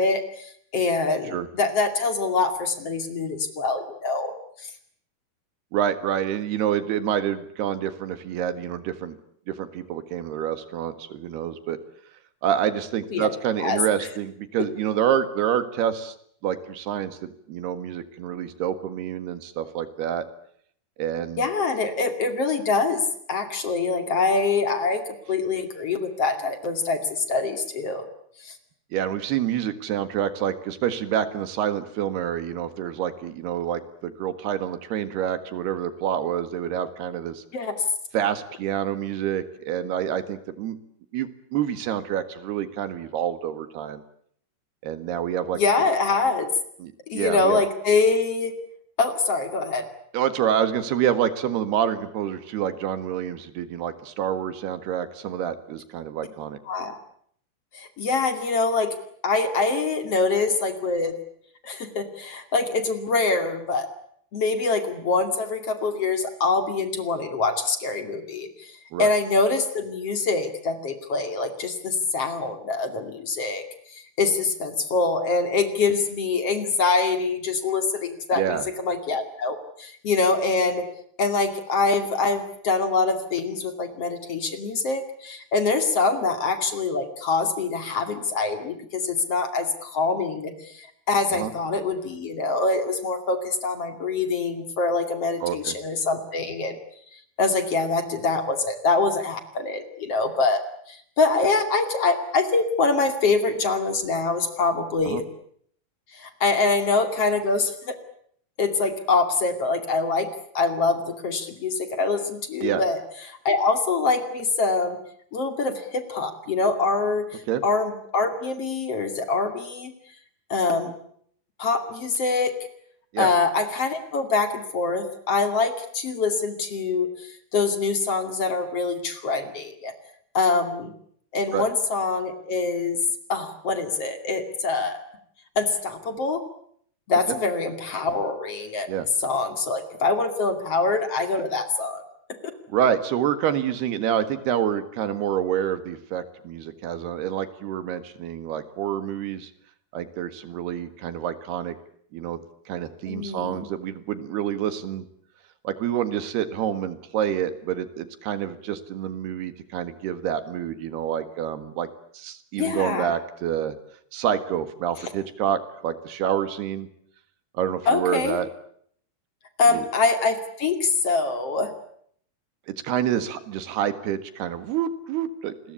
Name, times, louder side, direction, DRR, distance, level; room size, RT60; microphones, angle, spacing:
voice 1, 0.0-4.7 13.1-13.3 13.6-13.8 21.4-25.0 25.3-28.1 28.4-28.6 37.5-37.7 45.5-46.5 47.1-48.5 49.0-49.9 56.7-57.0 57.7-58.9 59.2-61.2 61.6-63.9 64.3-68.7 69.0-73.6 73.9-78.6 78.8-80.9 81.2-96.7 97.1-105.2 106.1-108.0 108.6-110.3 110.5-115.0 115.3-119.9 120.5-120.9 121.6-122.6 123.2-129.9 130.3-130.9 131.3-133.0 133.3-135.0 135.6-136.4 137.1-138.9 139.2-142.0 142.4-142.5 153.1-153.7 162.6-163.1 167.9-168.4 169.6-171.7, left 3 dB, 40° left, 8 dB, 3.1 m, -24 dB
voice 2, 5.7-9.2 9.5-11.8 12.4-16.2 16.4-20.2 21.0-21.5 28.9-37.4 38.1-40.8 41.1-44.0 44.8-45.6 46.8-47.6 50.1-56.6 68.9-69.1 78.4-78.7 91.3-91.5 95.4-95.8 105.1-105.2 112.6-112.8 117.5-117.6 123.1-123.3 131.5-131.6 138.9-139.1 142.7-149.5 149.9-151.8 152.1-152.4 152.7-155.1 155.6-161.9 162.1-163.8 164.1-166.9 167.5-168.5 169.7-169.9 172.7-175.7, right 10 dB, 90° right, 12 dB, 3.8 m, -27 dB
28.5 x 21.5 x 8.4 m, 0.65 s
omnidirectional pair, 4.5 m